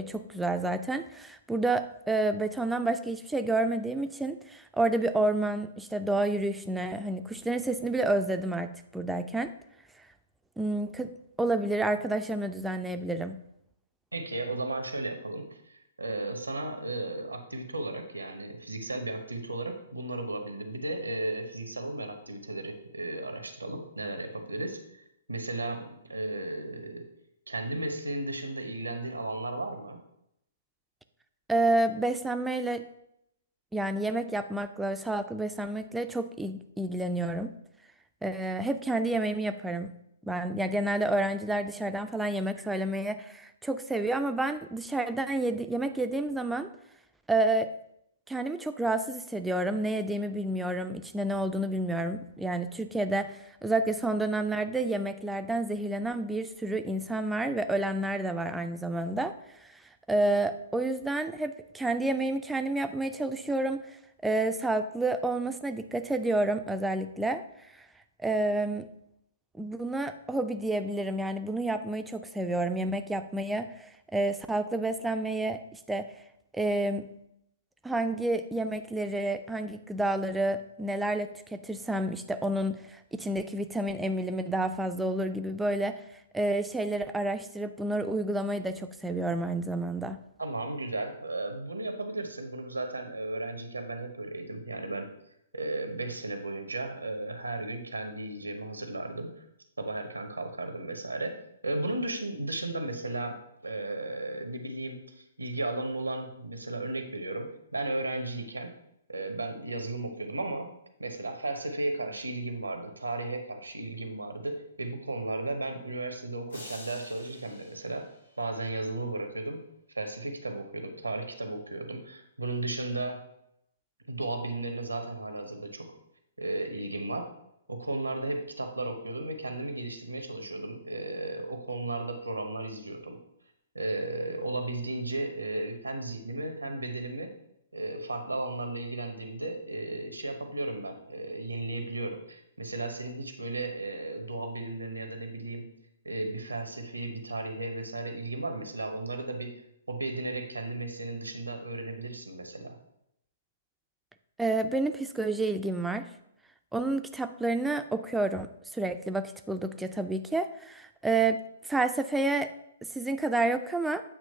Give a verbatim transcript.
çok güzel zaten. Burada e, betondan başka hiçbir şey görmediğim için orada bir orman, işte doğa yürüyüşüne, hani kuşların sesini bile özledim artık buradayken. Hmm, olabilir, arkadaşlarımla düzenleyebilirim. Peki o zaman şöyle yapalım. Ee, sana e, aktivite olarak yani fiziksel bir aktivite olarak bunları bulabildim. Bir de e, fiziksel olmayan aktiviteleri e, araştıralım. Neler yapabiliriz? Mesela e, kendi mesleğin dışında ilgilendiğin alanlar var mı? Ee, beslenmeyle, yani yemek yapmakla, sağlıklı beslenmekle çok il- ilgileniyorum. Ee, hep kendi yemeğimi yaparım. Ben ya genelde öğrenciler dışarıdan falan yemek söylemeyi çok seviyor ama ben dışarıdan yedi, yemek yediğim zaman e, kendimi çok rahatsız hissediyorum. Ne yediğimi bilmiyorum, içinde ne olduğunu bilmiyorum. Yani Türkiye'de özellikle son dönemlerde yemeklerden zehirlenen bir sürü insan var ve ölenler de var aynı zamanda. Ee, o yüzden hep kendi yemeğimi kendim yapmaya çalışıyorum. Ee, sağlıklı olmasına dikkat ediyorum özellikle. Ee, Buna hobi diyebilirim. Yani bunu yapmayı çok seviyorum. Yemek yapmayı, e, sağlıklı beslenmeyi, işte e, hangi yemekleri, hangi gıdaları nelerle tüketirsem işte onun içindeki vitamin emilimi daha fazla olur gibi böyle e, şeyleri araştırıp bunları uygulamayı da çok seviyorum aynı zamanda. Tamam, güzel. Ee, Bunu yapabilirsin. Bunu zaten e, öğrenciyken ben hep öyleydim. Yani ben beş sene boyunca e, her gün kendi yiyeceğimi hazırlardım. Sabah erken kalkardım vesaire. E, Bunun dışın, dışında mesela e, ne bileyim ilgi alanın olan mesela örnek veriyorum. Ben öğrenciyken e, ben yazılım okuyordum ama mesela felsefeye karşı ilgim vardı. Tarihe karşı ilgim vardı. Ve bu konularda ben üniversitede okurken, ders çalışırken de mesela bazen yazılımı bırakıyordum, felsefe kitabı okuyordum, tarih kitabı okuyordum. Bunun dışında doğa bilimlerine zaten halihazırda çok e, ilgim var. O konularda hep kitaplar okuyordum ve kendimi geliştirmeye çalışıyordum. E, o konularda programlar izliyordum. E, olabildiğince e, hem zihnimi hem bedenimi e, farklı alanlarla ilgilendiğimde e, şey yapabiliyorum ben, e, yenileyebiliyorum. Mesela senin hiç böyle e, doğa bilimlerine ya da ne bileyim e, bir felsefeye, bir tarihe vesaire ilgin var mı? Mesela onları da bir hobi edinerek kendi mesleğinin dışında öğrenebilirsin mesela. Ee, benim psikolojiye ilgim var. Onun kitaplarını okuyorum sürekli vakit buldukça tabii ki. Ee, felsefeye sizin kadar yok ama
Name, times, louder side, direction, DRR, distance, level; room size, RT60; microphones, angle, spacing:
voice 1, 0.0-9.5 10.6-11.1 11.4-13.4 31.5-32.8 33.7-37.5 38.2-39.9 40.2-46.7 47.3-47.7 48.3-59.3 60.1-63.8 64.2-67.4 68.2-68.9 69.5-75.6 75.9-76.1 76.5-77.1 77.8-86.0 86.3-90.2 154.4-156.1 156.7-161.4 161.7-162.5 162.9-164.0, right 2 dB, 5° right, 8 dB, 0.4 m, -29 dB
voice 2, 14.1-25.0 25.3-27.1 27.5-30.0 90.4-95.1 95.5-99.4 99.8-101.4 101.6-103.4 103.6-108.7 109.1-110.7 111.0-118.1 118.4-119.7 119.9-123.3 124.1-126.0 126.4-127.3 127.7-133.2 133.7-137.3 137.7-145.7 146.0-149.6 149.9-152.8, right 2 dB, 85° right, 6 dB, 1.1 m, -35 dB
sound 1, 116.5-118.8, left 1 dB, 80° left, 2.7 m, -49 dB
8.6 x 3.0 x 5.4 m, 0.77 s
figure-of-eight pair, 120°, 0 cm